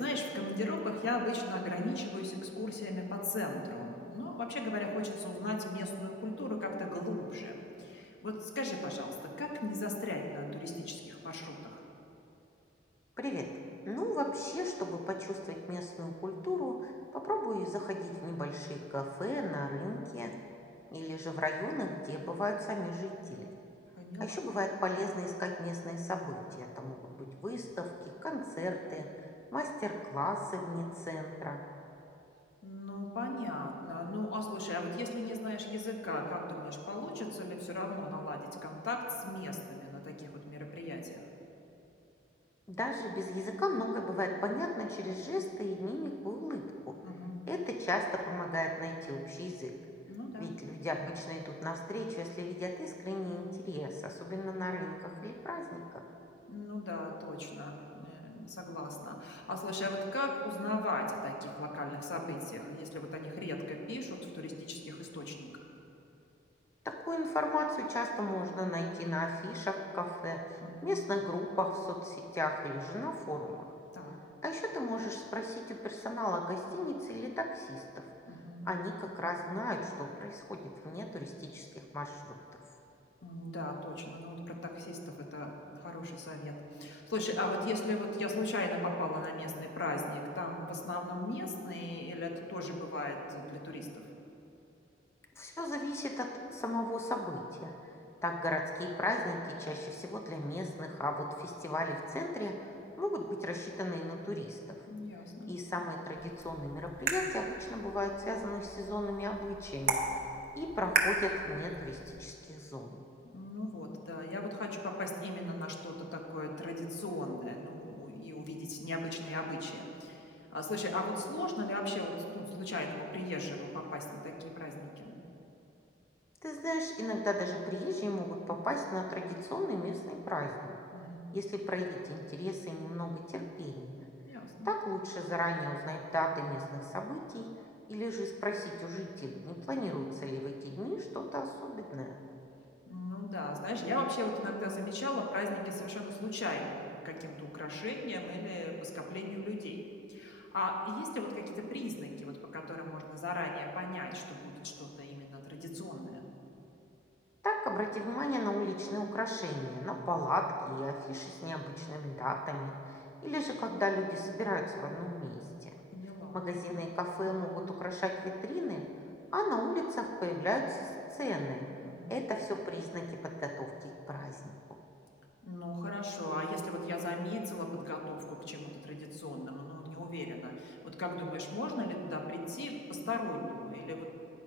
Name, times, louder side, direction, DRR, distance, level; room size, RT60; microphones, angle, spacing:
voice 1, 0.0-11.8 19.9-20.0 23.9-24.4 32.6-41.2 47.0-47.4 50.1-50.5 56.5-65.5 70.6-70.9 73.9-74.2 78.3-78.7 83.2-94.0 104.9-105.6 113.2-125.2 130.9-131.3 134.2-134.7 142.9-149.8 150.1-156.3 165.9-166.6 171.8-172.2 175.4-184.3, left 2 dB, 70° left, 2 dB, 0.8 m, -38 dB
voice 2, 13.2-13.5 13.9-20.4 20.9-23.5 24.2-29.1 29.5-31.6 42.7-47.0 47.5-49.7 50.4-56.0 66.8-73.6 74.4-78.1 78.6-82.4 95.4-97.9 98.2-102.7 102.9-104.6 105.5-110.0 110.5-113.0 126.4-130.7 131.3-134.1 134.6-137.5 137.9-142.2 157.4-165.7 166.3-168.9 169.3-171.6 172.1-174.5, left 1 dB, 15° left, 3 dB, 0.4 m, -36 dB
sound 1, 106.2-112.2, right 3 dB, 50° right, 0.7 m, -36 dB
9.3 x 4.7 x 4.9 m, 2.8 s
head